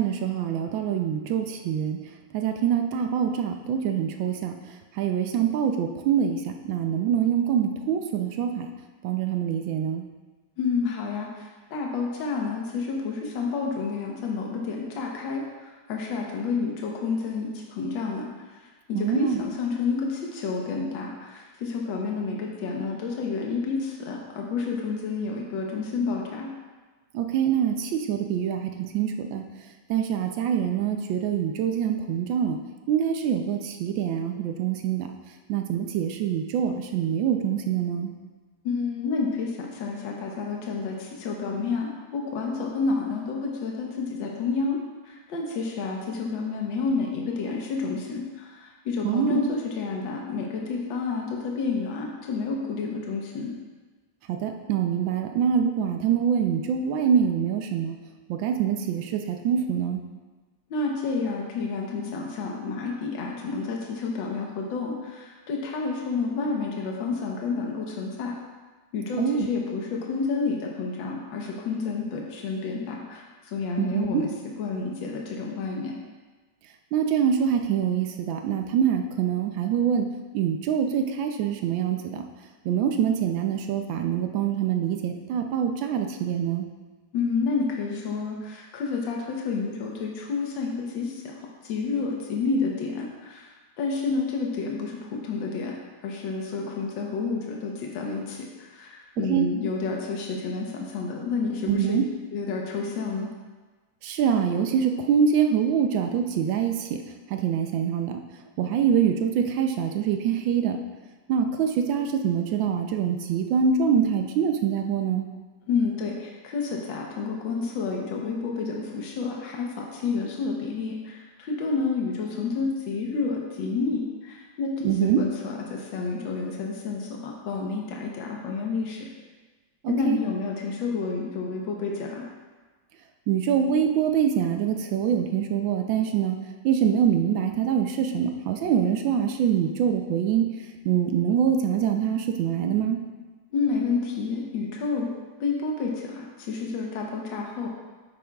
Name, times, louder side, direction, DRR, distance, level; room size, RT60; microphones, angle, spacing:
voice 1, 0.0-2.0 2.3-4.5 5.0-8.7 9.0-10.0 18.9-19.4 27.1-29.4 29.9-32.6 32.9-35.1 35.5-38.1 49.0-49.4 54.3-58.0 58.3-60.0 69.2-69.5 73.8-74.2 76.9-80.1 80.3-82.2 82.6-86.7 99.3-99.5 101.7-102.0 104.0-107.0 107.3-108.2 108.6-110.8 111.3-115.3 124.8-125.2 129.8-130.2 133.3-136.4 136.6-140.4 140.8-143.0, right 8 dB, 90° right, 5 dB, 1.4 m, -24 dB
voice 2, 10.6-26.5 38.6-44.8 45.0-53.5 60.7-68.3 68.9-74.3 74.6-75.9 87.1-95.7 96.0-102.0 102.3-103.3 115.7-129.1 129.9-132.2 143.5-145.1 145.4-147.7, left 4 dB, 80° left, -1 dB, 1.7 m, -30 dB
9.8 x 8.5 x 2.3 m, 1.3 s
omnidirectional pair, 2.1 m